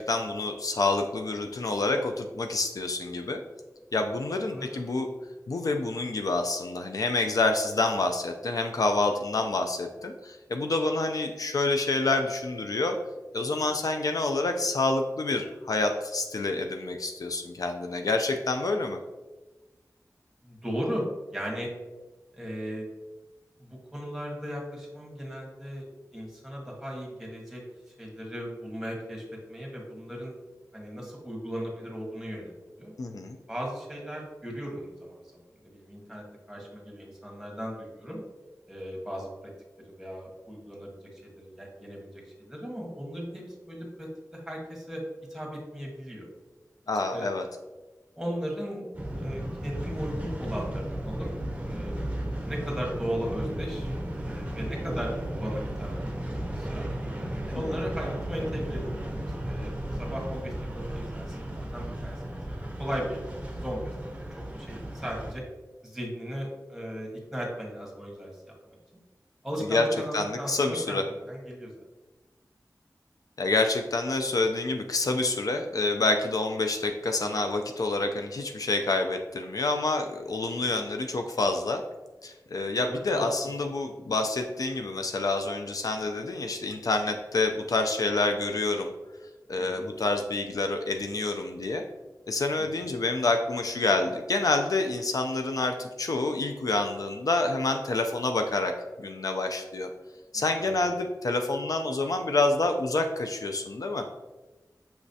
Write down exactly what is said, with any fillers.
bunu sağlıklı bir rutin olarak oturtmak istiyorsun gibi. Ya bunların peki bu bu ve bunun gibi aslında hani hem egzersizden bahsettin hem kahvaltından bahsettin. E bu da bana hani şöyle şeyler düşündürüyor. E o zaman sen genel olarak sağlıklı bir hayat stili edinmek istiyorsun kendine. Gerçekten böyle mi? Doğru. Yani, eee, bu konularda yaklaşımım genelde insana daha iyi gelecek şeyleri bulmaya, keşfetmeye ve bunların, hani, nasıl uygulanabilir olduğuna yönelik oluyor. Hı hı. Bazı şeyler görüyorum zaman zaman. Ne bileyim, internette karşıma geliyor, insanlardan duyuyorum, eee, bazı pratikleri veya uygulanabilecek şeyleri, yani yenebilecek şeyleri ama onların hepsi böyle pratikte herkese hitap etmeyebiliyor. A! İşte, Evet. onların, eee, kendime uygun olanlarını alıp, eee, ne kadar doğala özdeş, eee, ve ne kadar bana hitap ediyorsa onları hayatıma entegre ediyorum. İşte, sabah on beş dakikalık egzersizlerden bir tanesi mesela. Kolay bir egzersiz, on beş dakika çok bir şey değil. Sadece zihnini, eee, ikna etmen lazım o egzersizi yapmak için. Alışkanlık Gerçekten de kazandıktan kısa bir sonra süre. kendiliğinden geliyor zaten. Ya, gerçekten de söylediğin gibi kısa bir süre, eee, belki de on beş dakika sana vakit olarak, hani, hiçbir şey kaybettirmiyor ama olumlu yönleri çok fazla. Eee, ya, bir de aslında bu bahsettiğin gibi mesela az önce sen de dedin ya, işte, internette bu tarz şeyler görüyorum, eee, bu tarz bilgiler ediniyorum diye. E, sen öyle deyince benim de aklıma şu geldi. Genelde insanların artık çoğu ilk uyandığında hemen telefona bakarak gününe başlıyor. Sen genelde telefondan o zaman biraz daha uzak kaçıyorsun, değil mi?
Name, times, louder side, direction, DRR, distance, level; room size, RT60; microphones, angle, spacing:
voice 1, 0.0-3.4 3.9-5.1 5.5-13.0 13.3-19.0 33.0-33.4 46.9-47.4 57.5-57.6 69.7-69.9 70.1-71.0 73.4-81.8 82.2-88.9 89.5-91.8 92.3-98.7 99.0-99.9 100.3-104.0, left 2 dB, 65° left, 5 dB, 0.3 m, -27 dB
voice 2, 4.5-4.9 20.4-21.0 21.3-21.7 22.4-22.9 23.6-25.8 26.1-27.6 28.0-30.4 30.7-32.5 32.8-32.9 33.5-35.3 35.6-38.2 38.7-39.3 40.0-45.0 45.3-46.3 47.1-47.3 48.2-51.3 51.6-51.9 52.5-56.9 57.4-59.0 59.4-62.2 62.8-63.3 63.6-63.9 64.6-65.4 65.8-68.8 69.4-71.7 82.8-83.2 89.6-89.9 92.6-92.7 100.3-100.7, equal, 5° right, -2 dB, 1.3 m, -37 dB
sound 1, 48.9-65.3, right 1 dB, 20° right, 0.6 m, -34 dB
5.8 x 3.1 x 2.7 m, 1.2 s
wide cardioid pair, 70°, 6 cm